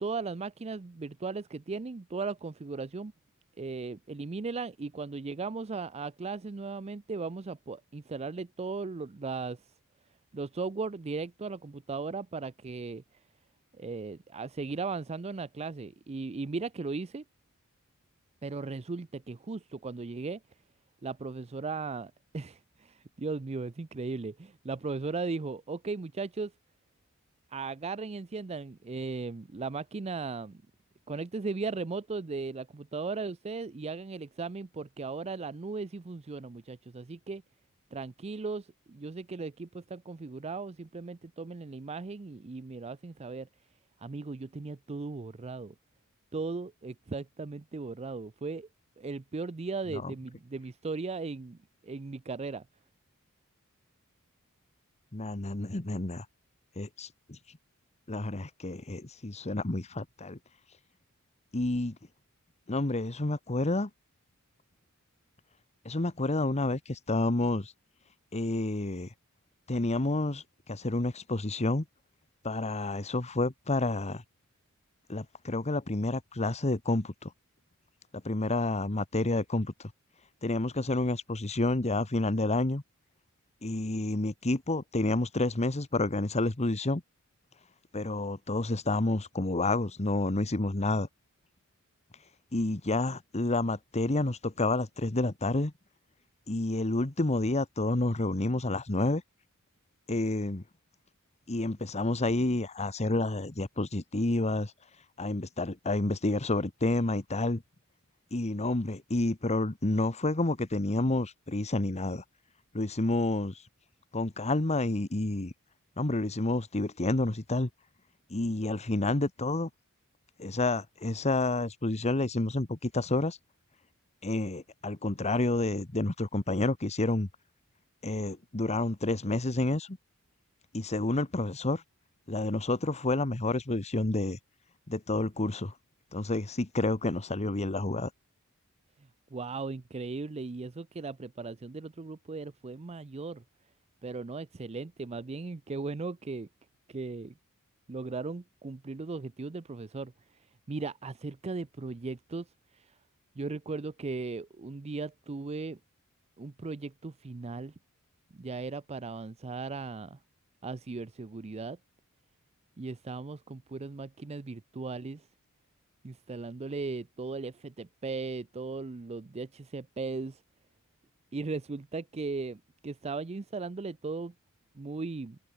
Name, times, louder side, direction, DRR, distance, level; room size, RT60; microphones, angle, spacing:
voice 1, 0.0-3.1 3.6-9.6 10.3-13.0 13.8-17.2 18.4-20.4 21.0-26.5 27.5-30.6 31.1-37.4 37.9-43.5 44.0-45.7 46.3-48.7 49.0-51.6 51.8-52.6 139.3-143.4 144.0-146.5 146.9-147.3 147.9-153.0 153.4-155.8 156.4-157.7 158.3-160.2 160.6-161.8 162.8-165.3 166.0-170.4 171.3-174.3 174.8-175.4, right 4 dB, 30° right, 0.5 m, -37 dB
voice 2, 55.1-56.3 56.8-57.4 58.1-60.4 61.5-62.0 62.7-63.9 65.8-67.7 68.3-69.1 69.7-71.8 72.4-74.2 75.1-77.3 78.2-79.9 80.4-82.8 83.6-87.0 87.9-91.1 92.5-95.7 96.5-99.2 100.1-100.6 101.5-104.7 105.2-107.6 108.3-112.2 112.7-113.6 114.1-115.5 116.0-117.7 118.3-119.7 120.4-123.4 124.2-127.3 128.0-130.0 130.7-131.8 132.3-134.4 134.9-135.7 136.1-138.1, left 2 dB, 30° left, 1.2 m, -29 dB
open air
head